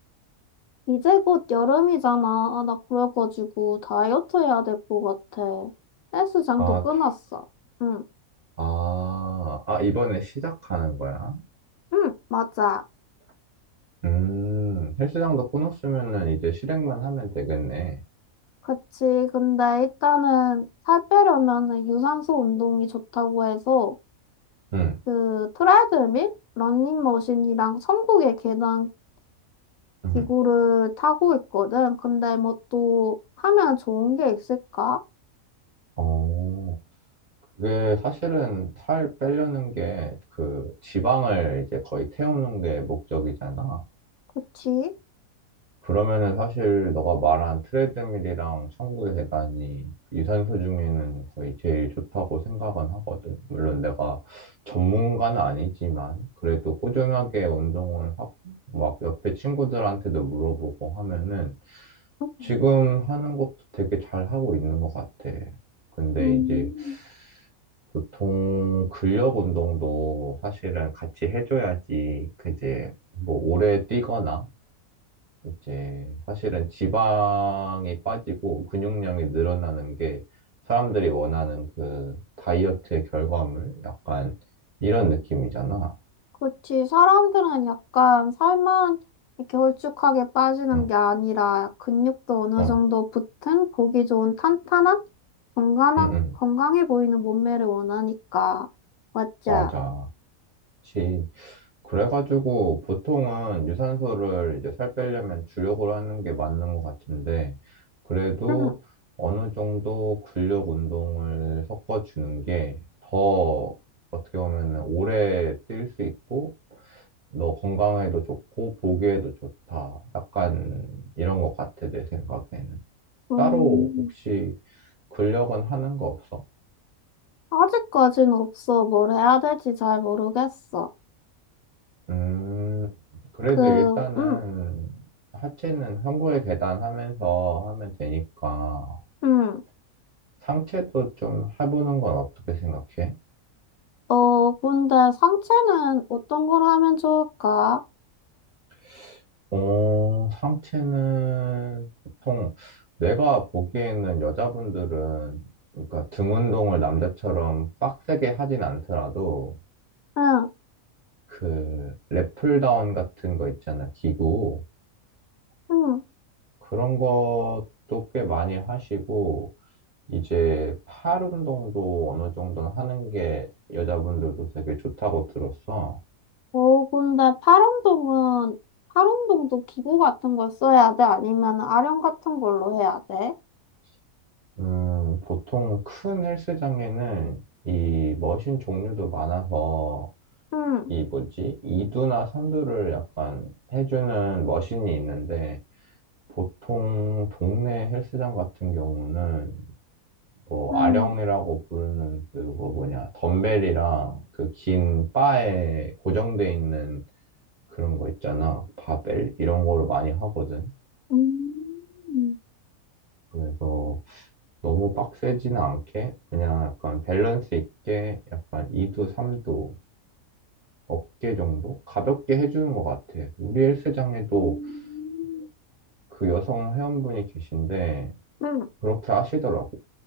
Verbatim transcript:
이제 곧 여름이잖아. 아, 나 그래가지고 다이어트 해야 될 것 같아. 헬스장도 아, 끊었어. 응, 아, 아, 이번에 시작하는 거야? 응, 맞아. 음, 헬스장도 끊었으면은 이제 실행만 하면 되겠네. 그치. 근데 일단은 살 빼려면은 유산소 운동이 좋다고 해서 응, 그 트레드밀, 러닝머신이랑 천국의 계단 응. 기구를 타고 있거든. 근데 뭐 또 하면 좋은 게 있을까? 어, 그게 사실은 살 빼려는 게 그 지방을 이제 거의 태우는 게 목적이잖아. 그치? 그러면은 사실 너가 말한 트레드밀이랑 천국의 계단이 유산소 중에는 거의 제일 좋다고 생각은 하거든. 물론 내가 전문가는 아니지만 그래도 꾸준하게 운동을 하고 막 옆에 친구들한테도 물어보고 하면은 지금 하는 것도 되게 잘 하고 있는 것 같아. 근데 이제 음, 보통 근력 운동도 사실은 같이 해줘야지 그제 뭐 오래 뛰거나 이제 사실은 지방이 빠지고 근육량이 늘어나는 게 사람들이 원하는 그 다이어트의 결과물 약간 이런 느낌이잖아. 그치. 사람들은 약간 살만 이렇게 홀쭉하게 빠지는 응, 게 아니라 근육도 어느 어, 정도 붙은 보기 좋은 탄탄한 응, 건강한, 응, 건강해 보이는 몸매를 원하니까. 맞자. 맞아. 그치. 그래가지고 보통은 유산소를 이제 살 빼려면 주력으로 하는 게 맞는 것 같은데, 응, 그래도 어느 정도 근력 운동을 섞어주는 게 더 어떻게 보면 오래 뛸 수 있고, 너 건강에도 좋고, 보기에도 좋다. 약간 이런 것 같아, 내 생각에는. 따로 음, 혹시 근력은 하는 거 없어? 아직까지는 없어. 뭘 해야 될지 잘 모르겠어. 음, 그래도 그, 응, 일단은 하체는 한국에 계단하면서 하면 되니까 응. 상체도 좀 해보는 건 어떻게 생각해? 어, 근데 상체는 어떤 걸 하면 좋을까? 어, 상체는 보통 내가 보기에는 여자분들은 그러니까 등 운동을 남자처럼 빡세게 하진 않더라도 응, 그 랩풀다운 같은 거 있잖아, 기구. 응, 그런 것도 꽤 많이 하시고 이제 팔 운동도 어느 정도는 하는 게 여자분들도 되게 좋다고 들었어. 어, 근데 팔 운동은, 팔 운동도 기구 같은 걸 써야 돼? 아니면 아령 같은 걸로 해야 돼? 음, 보통 큰 헬스장에는 이 머신 종류도 많아서 응, 이 뭐지? 이 두나 삼 두를 약간 해주는 머신이 있는데 보통 동네 헬스장 같은 경우는 뭐 응, 아령이라고 부르는 그거 뭐냐 덤벨이랑 그 긴 바에 고정돼 있는 그런 거 있잖아 바벨 이런 거를 많이 하거든. 음, 그래서 너무 빡세지는 않게 그냥 약간 밸런스 있게 약간 이 두, 삼 두 어깨 정도 가볍게 해주는 것 같아. 우리 헬스장에도 음, 그 여성 회원분이 계신데 응. 그렇게 하시더라고.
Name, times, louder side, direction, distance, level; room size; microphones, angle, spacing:
voice 1, 0.9-5.7 6.1-7.4 7.8-8.0 11.9-12.8 18.7-23.9 25.1-28.9 30.1-33.2 33.4-35.0 44.6-44.9 62.2-62.5 66.2-67.0 86.4-89.0 89.5-95.0 95.6-96.1 96.4-98.7 99.1-99.7 108.5-108.7 123.3-124.1 127.5-130.9 133.6-134.4 139.2-139.6 144.1-147.8 160.2-160.5 165.7-166.0 176.5-178.6 179.0-183.3 190.5-190.8 200.7-201.1 211.1-211.8 212.1-212.4 224.3-225.5 228.4-228.7, left 8 dB, 75° left, 1.0 m, -21 dB
voice 2, 6.6-7.0 8.6-11.4 14.0-18.0 24.7-25.0 30.0-30.3 36.0-36.8 37.6-43.8 45.8-61.9 62.4-65.5 66.0-67.4 67.9-74.5 75.4-80.2 80.7-84.3 84.8-85.9 90.7-90.8 92.6-92.8 96.0-96.3 99.5-100.1 100.9-107.5 108.0-108.7 109.2-113.7 114.1-116.5 116.9-117.0 117.3-119.3 119.7-122.8 123.4-123.9 124.1-124.5 125.1-126.4 132.1-132.9 133.4-135.0 135.3-139.0 140.4-143.1 148.8-149.2 149.5-151.9 152.3-155.4 155.7-159.5 161.3-164.6 166.6-167.6 167.9-169.5 170.1-176.0 184.6-187.4 187.6-190.1 190.9-195.6 196.3-199.6 200.5-207.0 207.7-210.7 213.3-214.3 214.6-218.2 218.5-219.7 220.9-224.6 226.1-228.1 228.8-229.7, right 4 dB, 40° right, 0.7 m, -26 dB
2.6 x 2.2 x 3.8 m
omnidirectional pair, 1.5 m